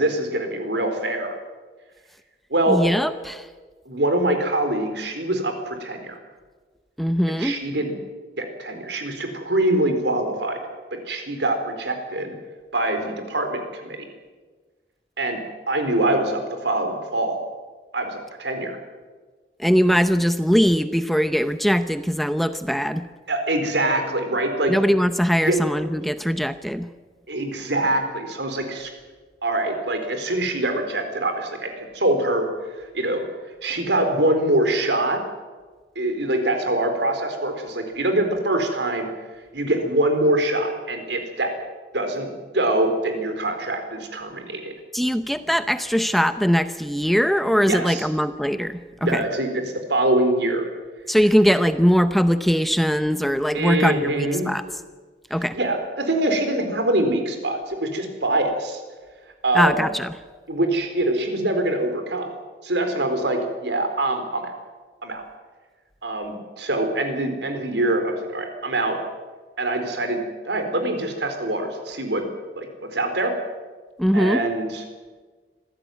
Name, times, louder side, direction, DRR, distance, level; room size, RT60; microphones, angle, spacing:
voice 1, 0.0-1.3 2.5-2.8 3.9-6.2 7.3-8.0 8.4-10.6 10.9-12.3 12.7-14.1 15.2-15.4 15.7-17.4 17.9-18.8 23.3-24.7 25.5-25.6 27.3-28.9 29.4-32.5 32.9-33.2 33.6-35.2 36.0-39.1 39.5-41.5 41.9-44.7 47.7-48.1 49.0-49.6 49.9-50.7 53.5-54.5 55.5-58.8 59.4-59.8 60.5-62.3 62.6-64.5 65.0-65.2 66.0-69.0 69.6-72.2 72.6-73.3 74.1-74.8, right 1 dB, 80° right, 6 dB, 4.3 m, -24 dB
voice 2, 2.7-3.5 7.0-7.6 19.6-23.1 24.7-26.9 44.9-49.2 51.1-54.6 55.3-55.6 59.5-60.1 74.0-74.4, equal, ahead, 11 dB, 0.7 m, -21 dB
25.5 x 15.5 x 9.4 m, 1.4 s
head